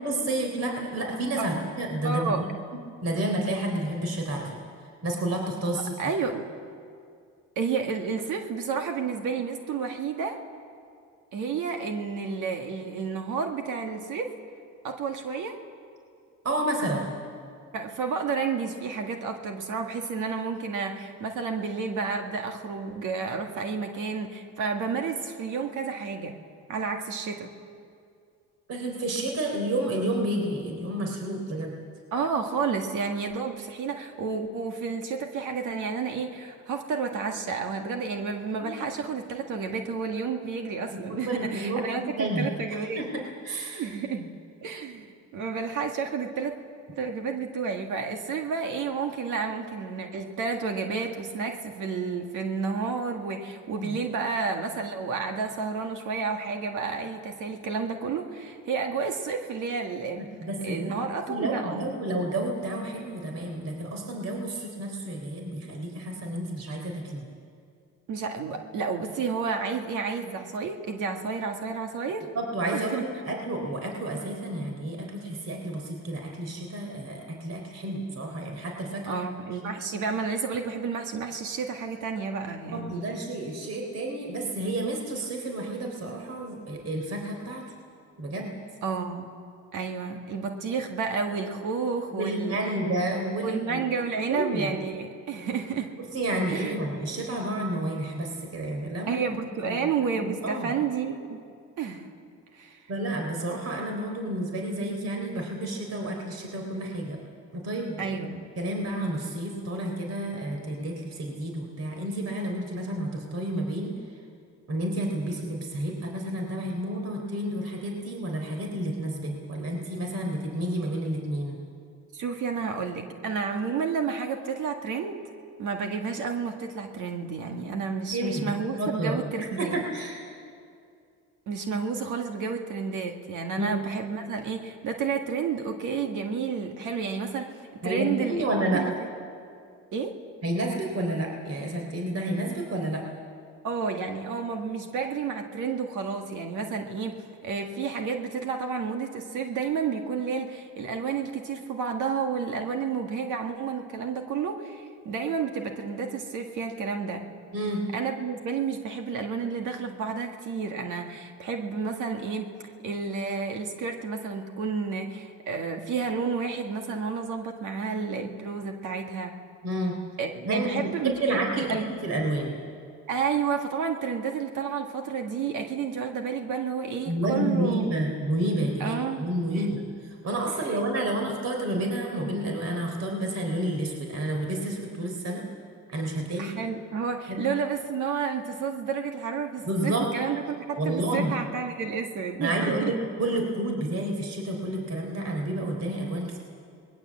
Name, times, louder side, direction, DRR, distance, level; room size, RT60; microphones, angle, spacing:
voice 1, 0.0-2.5 3.0-4.6 5.0-6.0 16.4-17.1 28.7-31.8 38.6-38.7 41.1-42.5 43.0-43.9 53.8-54.0 60.2-61.0 61.3-67.3 72.3-79.2 82.7-87.6 88.2-88.6 92.1-93.8 94.3-94.7 96.0-99.2 99.6-100.7 102.9-107.2 107.5-108.3 108.6-114.0 114.7-121.6 128.1-130.2 133.6-133.7 137.8-138.8 140.4-143.0 157.5-157.8 169.6-170.0 170.5-172.6 177.1-185.4 185.9-186.5 187.3-187.4 189.7-190.1 190.8-191.3 192.4-196.4, right 1 dB, 55° right, 2 dB, 3.6 m, -30 dB
voice 2, 2.0-2.5 6.0-6.4 7.6-10.4 11.3-14.3 14.8-15.6 17.7-26.3 26.7-27.5 32.1-43.0 43.7-44.3 44.6-46.5 46.9-60.2 60.6-61.9 68.1-72.3 72.7-73.0 79.0-83.2 88.8-89.3 89.7-92.6 93.4-95.9 96.5-96.8 99.1-101.4 101.8-102.1 102.5-102.8 108.0-108.5 122.1-125.2 125.6-129.8 131.5-137.6 137.8-138.9 139.9-140.1 143.6-157.3 157.9-162.5 162.8-169.4 170.2-171.9 173.1-177.8 178.8-179.7 180.7-181.1 186.4-192.9, right 5 dB, 85° right, 4 dB, 1.9 m, -31 dB
26.0 x 20.5 x 7.4 m, 2.3 s
cardioid pair, 90°, 30 cm